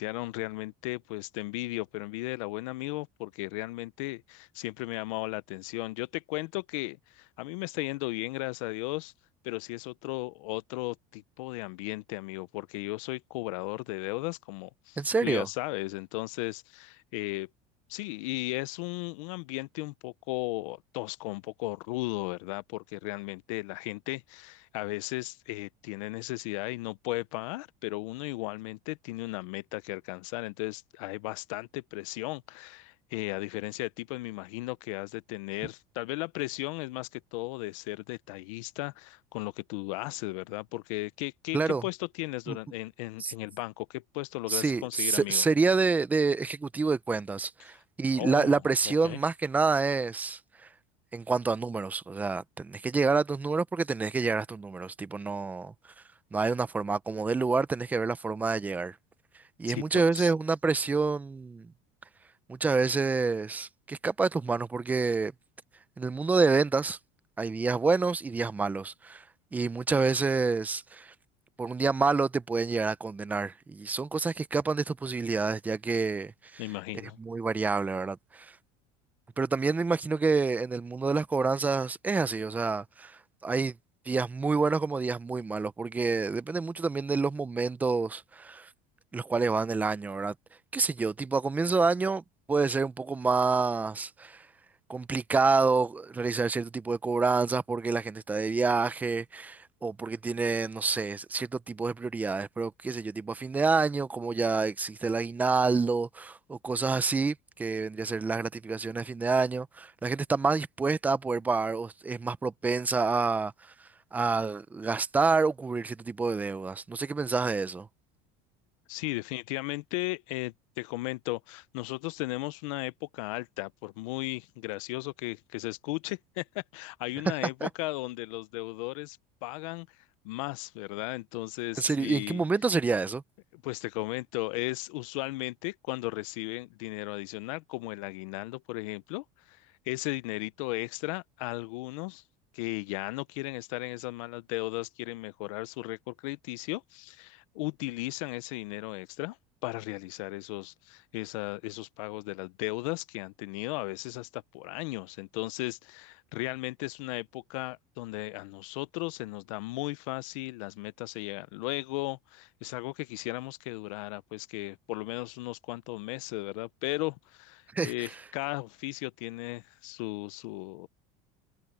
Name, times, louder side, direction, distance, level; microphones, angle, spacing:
voice 1, 0.0-9.1 9.4-17.5 17.9-45.4 48.2-48.6 48.9-49.2 59.7-60.3 76.6-77.2 118.9-129.9 130.2-132.4 133.5-142.2 142.5-149.4 149.6-170.9, left 21 dB, 85° left, 0.7 m, -36 dB
voice 2, 15.0-15.5 41.5-41.8 42.5-42.6 43.2-43.3 44.5-50.4 51.1-55.7 56.3-59.0 59.6-61.7 62.5-65.3 66.0-67.0 67.4-69.2 69.5-71.1 71.6-76.6 77.2-78.5 79.4-83.7 84.1-88.7 89.1-90.3 90.7-92.2 92.5-94.4 94.9-113.5 114.1-117.9 127.6-127.7 131.8-133.2 167.7-168.1, right 4 dB, 10° right, 0.5 m, -28 dB
cardioid pair, 170°, 16 cm